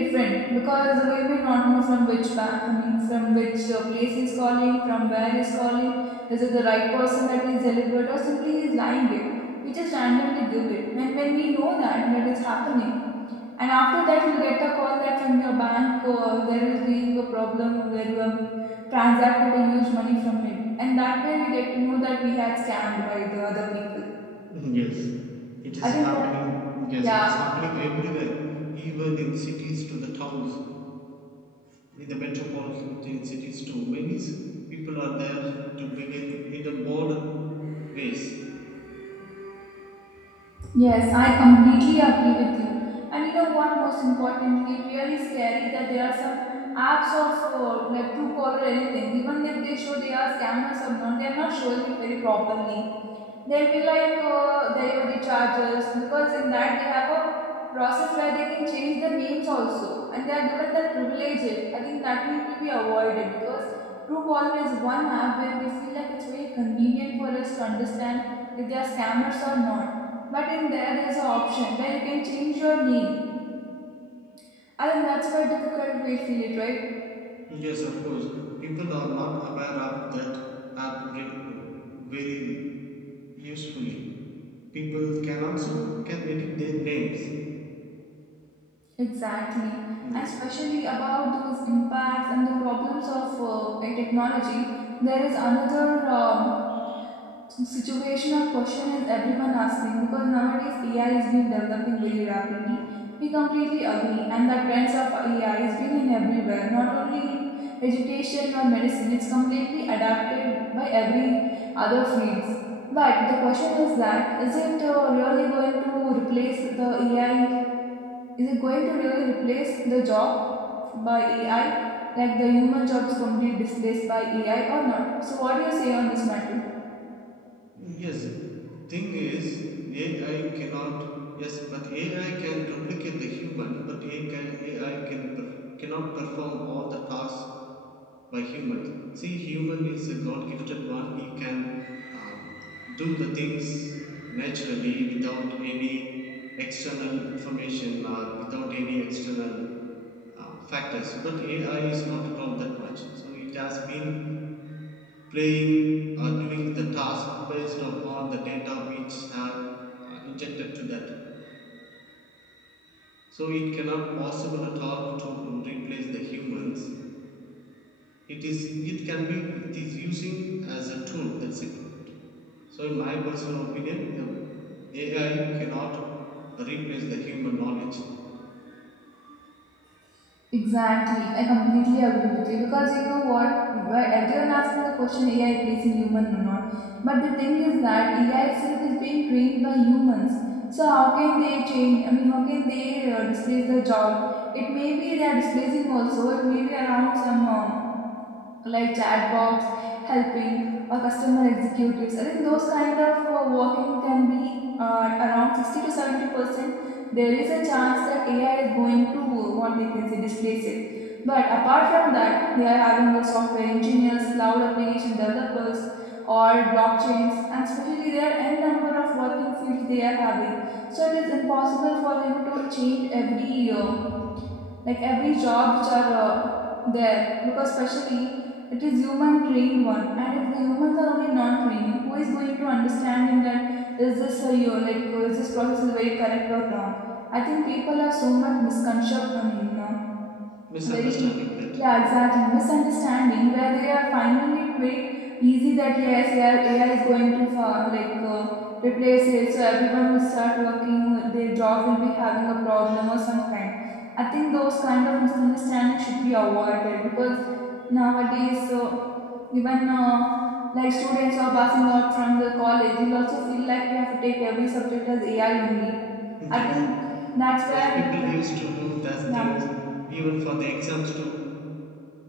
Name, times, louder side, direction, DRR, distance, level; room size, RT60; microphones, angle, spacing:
voice 1, 0.0-9.2 9.6-13.0 13.6-18.4 18.9-24.0 25.8-26.2 27.0-27.3 37.7-38.0 38.6-39.9 40.6-52.8 53.5-57.2 57.7-63.6 64.1-68.2 68.6-69.9 70.3-73.2 74.8-76.8 89.0-89.8 90.1-94.7 95.0-96.5 97.6-102.8 103.2-112.4 112.9-117.5 118.4-120.3 120.9-121.7 122.2-126.6 142.1-143.0 143.9-144.4 146.4-146.6 161.5-161.8 178.7-178.8 179.2-179.3 180.5-190.3 190.7-194.1 194.5-197.8 198.6-200.6 200.9-204.5 204.8-220.6 220.9-224.0 224.8-226.4 226.9-228.3 228.7-236.9 237.3-240.0 240.9-241.3 241.8-248.5 248.8-253.7 254.2-257.4 257.9-259.0 259.5-260.3 260.7-265.9 266.5-266.9 267.3-268.3 269.3-269.5, right 1 dB, 20° right, -4 dB, 0.8 m, -23 dB
voice 2, 24.5-25.3 25.6-30.7 31.9-34.3 34.7-37.4 37.9-38.4 77.5-82.8 83.4-84.2 84.7-87.4 90.0-90.4 96.8-97.0 102.7-102.9 127.8-128.6 128.9-137.4 138.3-138.9 139.2-141.8 142.1-142.5 142.9-144.0 144.3-146.2 146.6-149.7 150.4-154.5 155.3-159.7 160.0-161.1 163.3-167.0 168.3-171.8 172.7-174.4 174.9-176.0 176.6-178.0 240.7-241.8 266.4-266.8 267.7-271.4, equal, 45° right, 0 dB, 1.3 m, -30 dB
15.5 x 6.9 x 3.2 m, 2.9 s
head